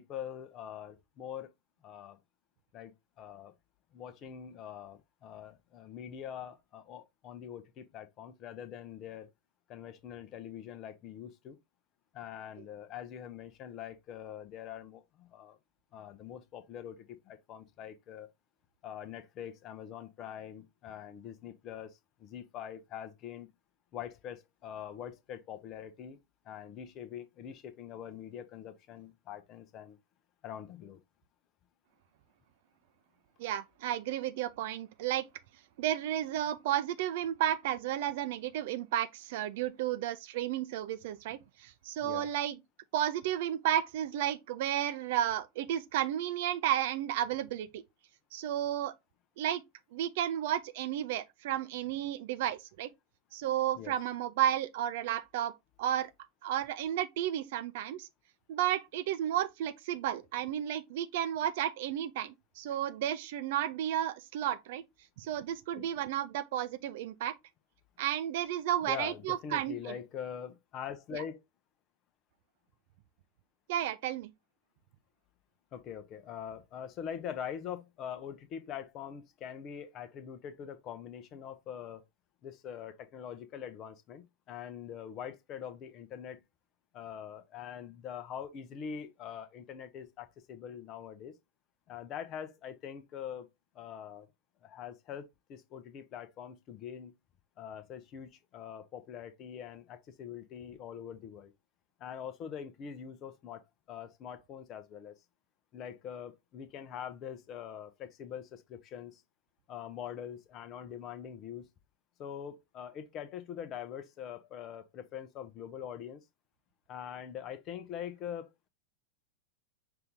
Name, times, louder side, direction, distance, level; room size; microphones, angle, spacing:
voice 1, 0.0-1.5 1.8-2.2 2.7-3.5 3.9-9.3 9.7-11.6 12.1-15.6 15.9-18.3 18.8-23.5 23.9-26.2 26.5-30.0 30.4-31.0 42.0-42.3 53.8-53.9 65.8-65.9 68.8-71.4 75.7-82.0 82.4-86.4 86.9-91.3 91.9-93.5 93.7-94.3 94.6-97.1 97.6-101.5 102.0-103.6 103.9-105.1 105.7-109.2 109.7-111.7 112.2-116.2 116.9-118.7, left 9 dB, 35° left, 0.7 m, -43 dB
voice 2, 33.4-35.3 35.8-42.6 42.9-47.8 48.3-48.9 49.4-49.6 49.9-52.9 53.3-56.1 56.4-58.1 58.5-64.8 65.2-67.4 68.0-70.0 71.1-71.2 73.7-74.3, right 11 dB, 50° right, 0.5 m, -32 dB
5.6 x 2.6 x 3.6 m
figure-of-eight pair, 90°, 0 cm